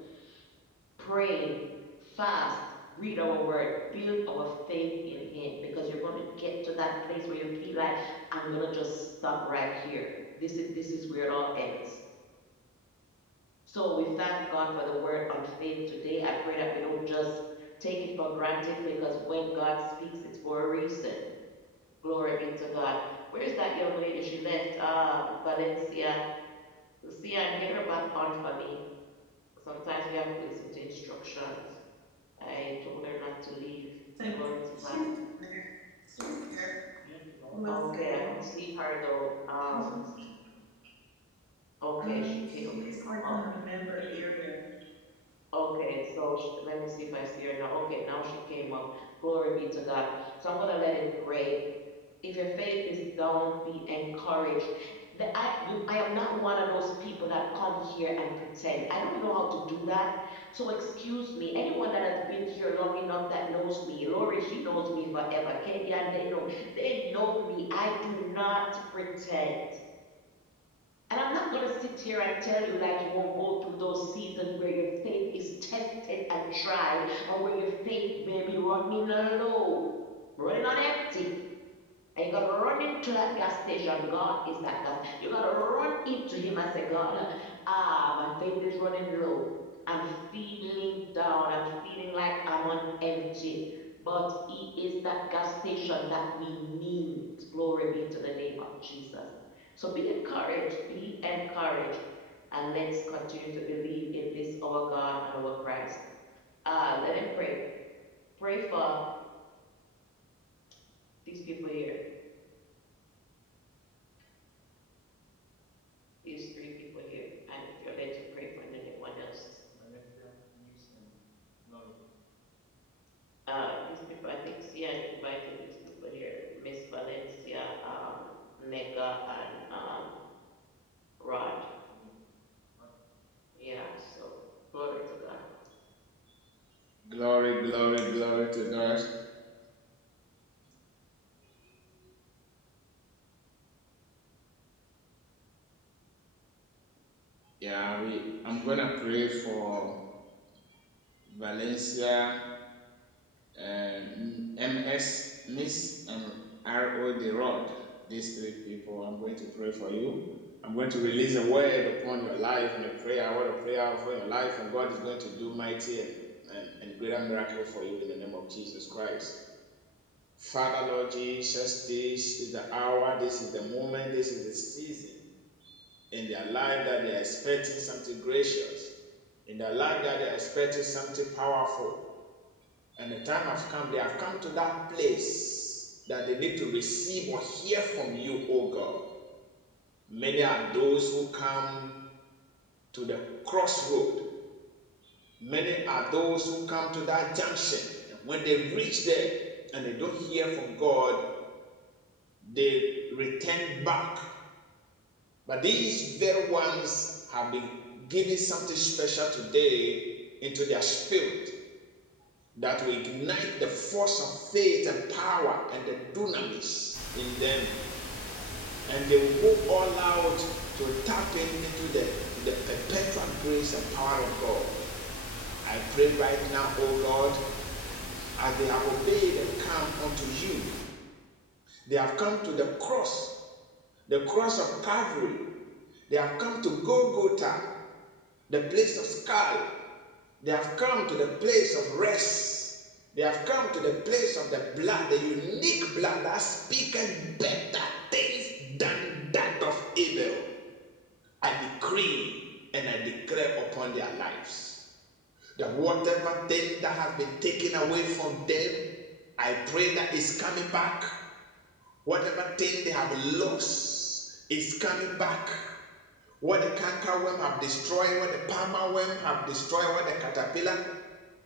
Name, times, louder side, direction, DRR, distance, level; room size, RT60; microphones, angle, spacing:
voice 1, 1.0-1.6 2.1-2.6 2.9-10.1 10.4-12.0 13.7-17.3 17.8-21.2 22.0-26.2 27.0-28.8 29.7-31.6 32.4-33.9 34.3-35.0 37.1-39.8 41.8-42.9 43.2-43.3 45.5-51.6 52.2-58.3 58.5-68.6 68.9-69.6 71.1-79.8 80.4-81.3 82.2-89.4 89.9-93.6 94.0-97.3 97.5-99.2 99.8-100.6 100.9-101.9 102.5-105.9 106.6-107.5 108.4-109.0 111.3-112.0 116.2-116.7 116.9-118.1 118.3-119.4 119.8-120.3 120.6-121.1 121.7-121.9 123.5-124.4 124.7-125.7 126.0-128.3 128.6-130.1 131.2-131.5 131.9-132.1 133.6-134.3 134.7-135.4, equal, 85° left, -2 dB, 0.9 m, -33 dB
voice 2, 34.8-35.6 36.1-36.8 37.5-38.4 39.7-40.3 42.0-44.9, right 1 dB, 90° right, -2 dB, 1.0 m, -38 dB
voice 3, 137.0-139.1 139.4-139.5 147.6-149.9 151.3-152.4 153.5-156.3 156.6-160.2 160.6-166.1 166.4-169.3 170.4-175.3 175.7-175.9 176.1-178.9 179.5-182.0 182.9-189.0 190.1-192.0 192.9-194.1 195.4-199.3 199.7-201.2 202.4-202.8 203.1-204.3 205.5-207.7 208.0-210.0 210.4-211.4 212.5-217.8 218.9-220.5 220.8-222.1 222.4-224.8 225.6-227.4 228.2-230.7 231.7-233.3 234.1-235.4 236.1-237.6 238.5-239.7 240.4-242.7 243.1-250.5 251.4-252.4 252.7-254.8 255.4-258.8 259.4-261.1 262.1-264.2 264.5-265.7 266.4-270.7, right 1 dB, 20° right, 0 dB, 0.4 m, -30 dB
sound 1, 216.9-230.8, left 1 dB, 35° left, 0.9 m, -38 dB
5.5 x 2.8 x 2.5 m, 1.4 s
head